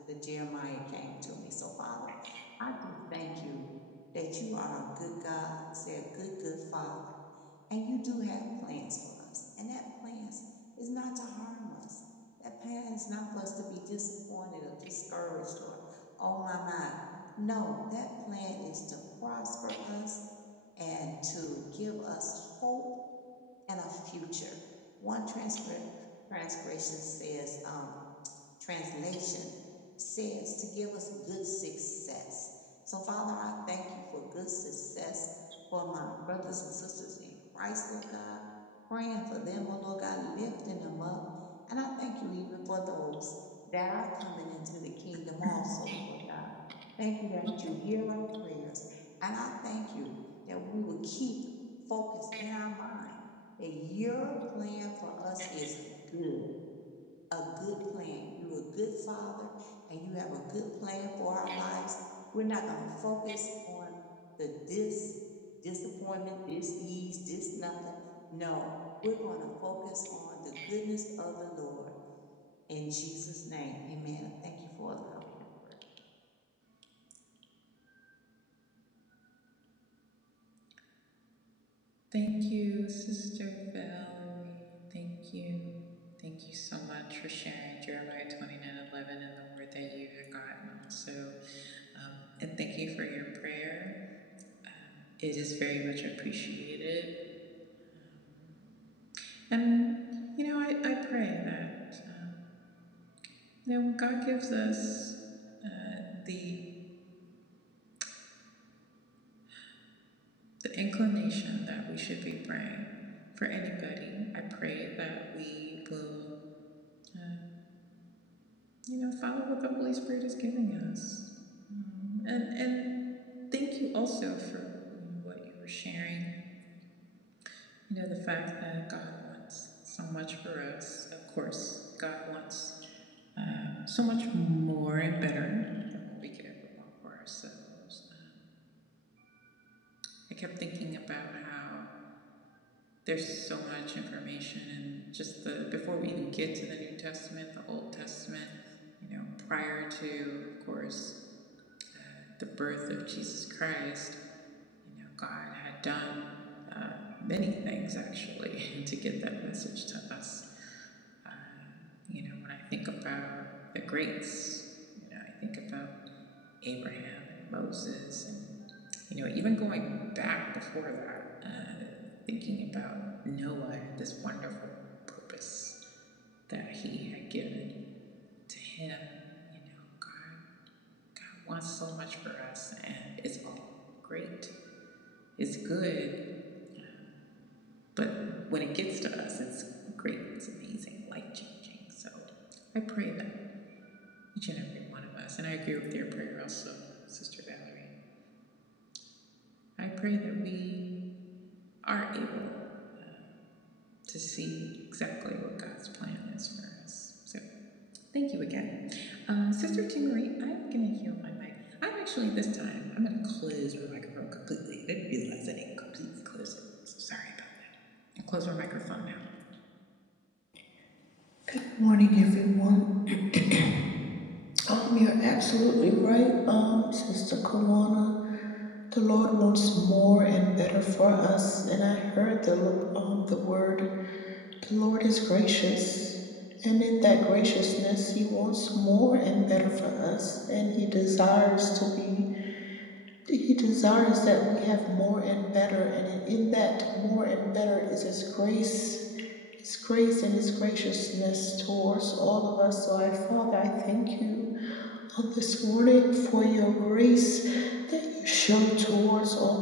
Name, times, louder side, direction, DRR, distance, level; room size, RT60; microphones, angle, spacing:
voice 1, 0.1-3.7 4.1-7.0 7.7-9.3 9.6-10.4 10.8-12.0 12.4-17.0 17.4-20.2 20.8-22.8 23.7-24.5 25.0-25.8 26.3-27.9 28.6-29.6 30.0-32.5 32.9-35.3 35.7-38.4 38.9-41.2 41.7-43.3 43.7-46.6 47.0-50.2 50.5-51.4 51.9-53.2 53.6-56.5 57.3-61.9 62.3-63.9 64.4-65.2 65.6-67.9 68.3-68.7 69.0-71.9 72.7-75.3 75.7-75.8, left 2 dB, 60° left, 2 dB, 1.7 m, -39 dB
voice 2, 82.1-85.7 86.2-93.9 94.6-97.1 97.9-102.6 103.2-103.3 103.6-105.1 105.6-106.8 108.0-108.1 109.4-109.8 110.4-112.9 113.4-116.4 117.1-117.6 118.8-121.3 121.6-122.9 123.5-126.3 127.4-138.5 139.3-139.5 140.4-141.9 143.1-151.1 151.7-154.1 154.5-164.6 164.9-174.7 175.1-177.8 178.5-180.5 181.1-186.1 186.7-192.2 192.5-193.3 193.7-197.9 199.8-200.9 201.8-203.4 204.0-207.4 208.1-216.6 216.8-217.7 218.1-219.3, right 1 dB, 55° right, 3 dB, 1.4 m, -38 dB
voice 3, 221.5-223.8 224.6-236.2 236.6-242.9 243.3-249.3 249.6-259.5, left 1 dB, 40° left, 2 dB, 1.6 m, -26 dB
18.0 x 6.4 x 9.3 m, 2.3 s
head